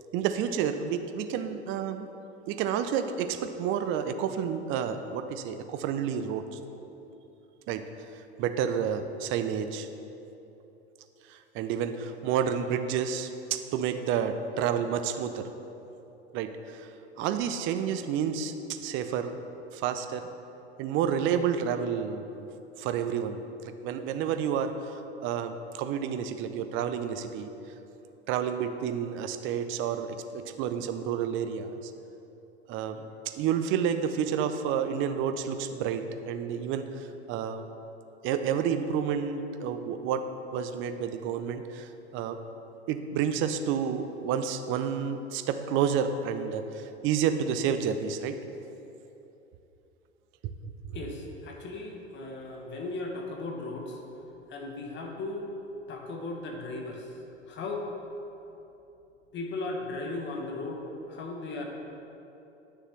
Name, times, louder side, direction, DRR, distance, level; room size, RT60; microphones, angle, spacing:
voice 1, 0.1-2.1 2.5-6.6 7.7-7.8 8.1-9.9 11.3-15.5 16.3-16.9 17.2-19.4 19.7-20.3 20.8-22.5 22.8-27.5 28.3-31.9 32.7-33.0 33.3-37.6 38.2-42.4 42.9-48.4 50.4-50.5, right 8 dB, 35° right, 9 dB, 0.5 m, -30 dB
voice 2, 50.9-54.0 54.5-55.5 55.9-57.2 57.5-57.9 59.3-60.8 61.1-61.7, left 2 dB, 35° left, 1 dB, 1.1 m, -36 dB
9.6 x 6.4 x 3.2 m, 2.9 s
figure-of-eight pair, 85°, 34 cm